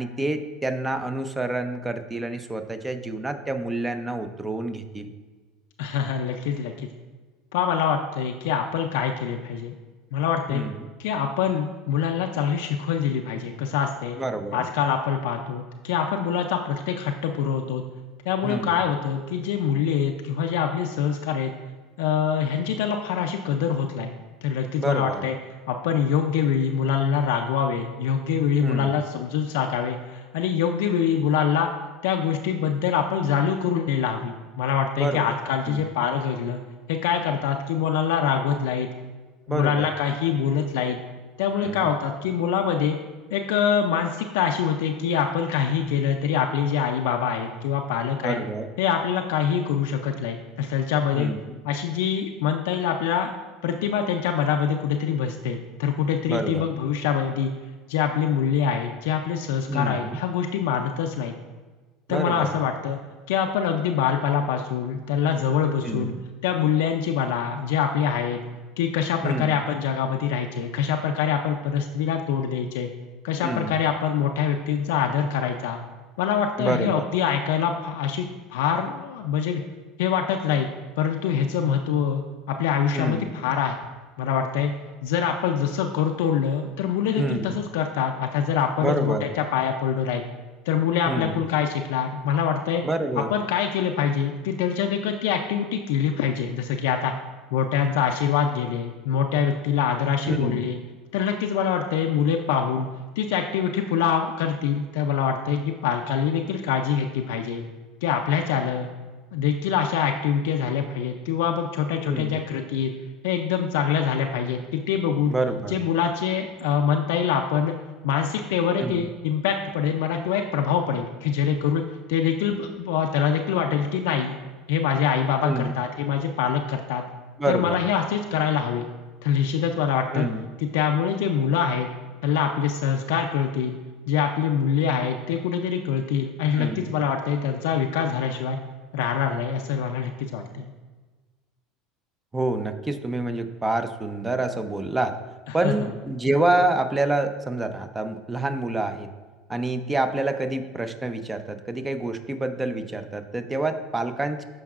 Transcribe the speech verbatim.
आणि ते त्यांना अनुसरण करतील आणि स्वतःच्या जीवनात त्या मूल्यांना उतरवून घेतील. नक्कीच, नक्कीच. पहा मला वाटतंय, की आपण काय केले पाहिजे? मला वाटतंय, हं. की आपण मुलांना चांगली शिकवण दिली पाहिजे. कसं असतंय, बरोबर. आजकाल आपण पाहतो, की आपण मुलाचा प्रत्येक हट्ट पुरवतो. त्यामुळे काय हं. होतं, की जे मूल्य आहेत किंवा जे आपले संस्कार आहेत, अ, ह्यांची त्याला फार अशी कदर होत नाही. तर नक्कीच मला बरोबर. वाटतंय, आपण योग्य वेळी मुलांना रागवावे, योग्य वेळी मुलांना हं. समजून सांगावे आणि योग्य वेळी मुलांना त्या गोष्टीबद्दल आपण जाणीव करून द्यायला हवी. मला वाटतंय, की बरोबर. आजकालचे जे हं. पालक आहेत ना, हे काय करतात, की मुलांना रागवत नाहीत, मुलांना बरोबर. काहीही बोलत नाहीत. त्यामुळे काय हं. होतात, की मुलामध्ये एक अ, मानसिकता अशी होते, की आपण काहीही केलं तरी आपले जे आई-बाबा आहेत किंवा पालक आहेत, बरोबर. हे आपल्याला काहीही करू शकत नाहीत. तर त्यांच्यामध्ये हं. अशी जी म्हणता येईल आपल्याला प्रतिभा त्यांच्या मनामध्ये कुठेतरी बसते. तर कुठेतरी ती बरोबर. मग भविष्यामध्ये जे आपली मूल्य आहेत, जे आपले संस्कार आहेत, हं. ह्या गोष्टी मानतच नाहीत. तर मला असं बरोबर. वाटतं, की आपण अगदी बालपणापासून त्यांना जवळ बसून हं. त्या मूल्यांची म्हणा, जे आपले आहेत, की कशाप्रकारे हं. आपण जगामध्ये राहायचे, कशाप्रकारे आपण परिस्थितीला तोंड द्यायचे, कशाप्रकारे हं. आपण मोठ्या व्यक्तींचा आदर करायचा. मला वाटतं हे बरोबर. अगदी ऐकायला फा अशी फार म्हणजे हे वाटत नाहीत, परंतु ह्याचं महत्त्व आपल्या आयुष्यामध्ये हं. फार आहे. मला वाटतंय जर आपण जसं कर तोडलं, तर मुलं देखील हं. तसंच करतात. आता जर आपणच बरोबर. मोठ्यांच्या पाया पडलो नाहीत, तर मुले हं. आपल्याकडून काय शिकणार? मला वाटतंय बरोबर. आपण काय केलं पाहिजे, की त्यांच्या देखत ती ॲक्टिव्हिटी केली पाहिजे. जसं की आता मोठ्यांचा आशीर्वाद घेणे, मोठ्या व्यक्तीला आदराशी हं. बोलणे. तर नक्कीच मला वाटतंय मुले पाहून तीच ॲक्टिव्हिटी पुन्हा करतील. तर मला वाटतंय, की पालकांनी देखील काळजी घेतली पाहिजे, की आपल्याच्यानं देखील अशा ॲक्टिव्हिटी झाल्या पाहिजेत किंवा मग छोट्या-छोट्या ज्या हं. कृती आहेत, हे एकदम चांगल्या झाल्या पाहिजेत, की ते बघून जे बरोबर. मुलाचे अ, म्हणता येईल आपण मानसिकतेवर एक इ हं. इम्पॅक्ट पडेल म्हणा किंवा एक प्रभाव पडेल, की जेणेकरून ते देखील अ, त्याला देखील वाटेल, की नाही हे माझे आई-बाबा हं. करतात, हे माझे पालक करतात, तर मला बरोबर. हे असेच करायला हवे. तर निश्चितच मला वाटतं, हं. की त्यामुळे जे मुलं आहेत, त्यांना आपले संस्कार कळतील, जे आपले मूल्य आहेत, ते कुठेतरी कळतील आणि नक्कीच हं. मला वाटतंय त्यांचा विकास झाल्याशिवाय राहणार नाही, असं मला नक्कीच वाटतंय. हो, नक्कीच तुम्ही म्हणजे फार सुंदर असं बोललात. पण जेव्हा आपल्याला समजा ना, आता लहान मुलं आहेत आणि ती आपल्याला कधी प्रश्न विचारतात, कधी काही गोष्टीबद्दल विचारतात, तर तेव्हा पालकांची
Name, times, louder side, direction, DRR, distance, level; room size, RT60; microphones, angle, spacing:
voice 1, 0.0-5.1 10.5-10.9 14.2-14.7 18.4-18.8 24.8-25.2 28.6-29.0 35.0-35.4 35.7-35.8 39.5-39.9 41.6-41.9 48.2-48.7 51.1-51.5 56.3-56.7 59.7-60.2 62.1-62.5 65.8-66.2 69.2-69.6 73.4-73.8 76.6-77.0 82.9-83.3 87.2-87.6 88.8-89.3 91.1-91.4 92.8-93.3 100.2-100.6 112.0-112.4 115.3-115.8 118.7-119.0 125.4-125.7 127.4-127.8 130.1-130.5 136.5-136.9 142.3-145.2 145.5-149.1 149.5-154.4, right 2 dB, 15° right, 9 dB, 0.6 m, -27 dB
voice 2, 5.8-6.9 7.5-9.8 10.1-10.6 11.0-14.2 14.5-17.8 18.3-21.5 22.0-24.1 24.4-25.4 25.7-31.7 32.0-36.6 36.9-38.9 39.5-41.0 41.4-43.0 43.3-48.4 48.8-51.3 51.6-53.3 53.6-57.5 57.9-61.3 62.1-63.0 63.3-66.1 66.4-68.4 68.8-72.9 73.2-75.8 76.2-79.6 80.0-80.7 81.0-83.8 84.2-84.7 85.0-90.2 90.7-92.8 93.1-97.1 97.5-100.8 101.1-102.9 103.2-107.6 108.0-108.9 109.3-112.9 113.2-115.3 115.7-117.7 118.0-121.8 122.1-124.3 124.7-127.0 127.5-128.9 129.2-130.3 130.6-131.9 132.2-133.8 134.1-138.6 138.9-140.7 145.5-145.7, left 8 dB, 80° left, 3 dB, 0.4 m, -24 dB
13.0 x 4.6 x 2.4 m, 1.3 s
supercardioid pair, 95°, 0 cm